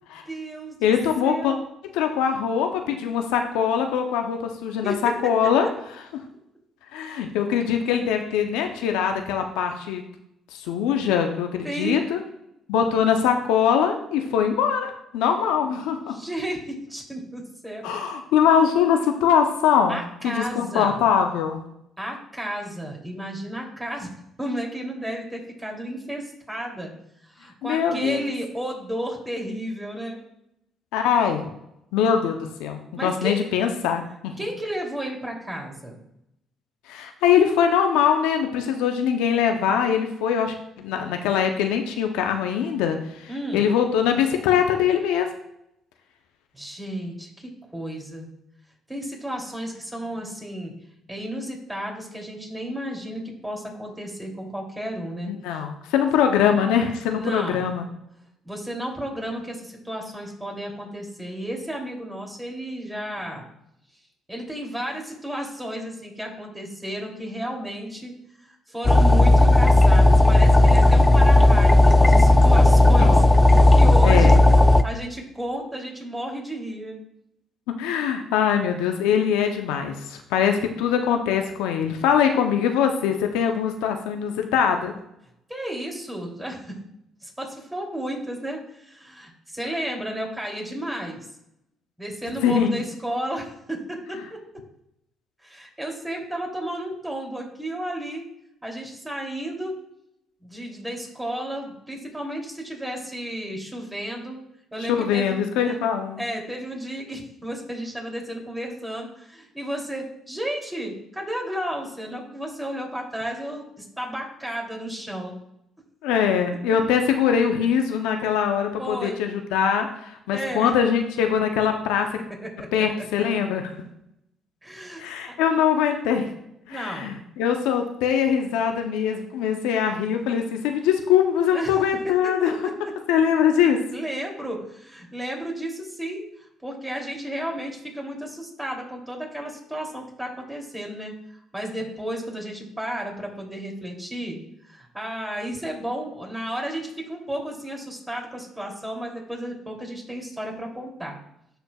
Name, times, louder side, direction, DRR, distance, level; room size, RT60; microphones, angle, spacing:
voice 1, 0.2-0.9 1.2-1.6 4.8-5.5 11.6-12.0 16.1-17.9 19.9-21.0 22.0-24.1 24.4-26.9 27.2-30.2 33.0-33.4 34.4-36.0 43.3-43.7 46.5-48.3 48.9-50.7 51.1-55.3 57.1-57.7 58.4-63.5 64.3-68.1 68.7-73.2 73.7-74.4 74.8-77.0 85.5-86.7 87.2-91.3 92.0-94.4 95.4-98.3 98.6-99.8 100.4-104.4 104.7-105.8 106.2-115.3 116.7-116.8 118.8-119.2 120.3-120.7 122.4-123.0 124.6-125.4 126.7-127.2 131.5-131.7 132.0-132.3 132.6-132.7 133.9-136.2 136.6-141.1 141.5-144.4 144.6-151.2, right 1 dB, 10° right, 0 dB, 2.8 m, -33 dB
voice 2, 0.8-1.5 1.9-5.7 6.9-10.0 10.6-12.2 12.7-16.1 17.8-21.6 27.6-28.2 30.9-31.4 31.9-34.3 36.9-45.3 55.3-57.8 73.0-73.2 74.0-74.4 77.7-84.9 92.4-92.8 104.9-106.2 116.0-122.1 122.7-123.7 125.0-126.3 126.7-132.5 133.1-133.8, left 8 dB, 85° left, 5 dB, 0.6 m, -22 dB
sound 1, 68.9-74.8, left 1 dB, 15° left, 0.5 m, -14 dB
13.0 x 4.5 x 2.3 m, 0.78 s
supercardioid pair, 70°, 0 cm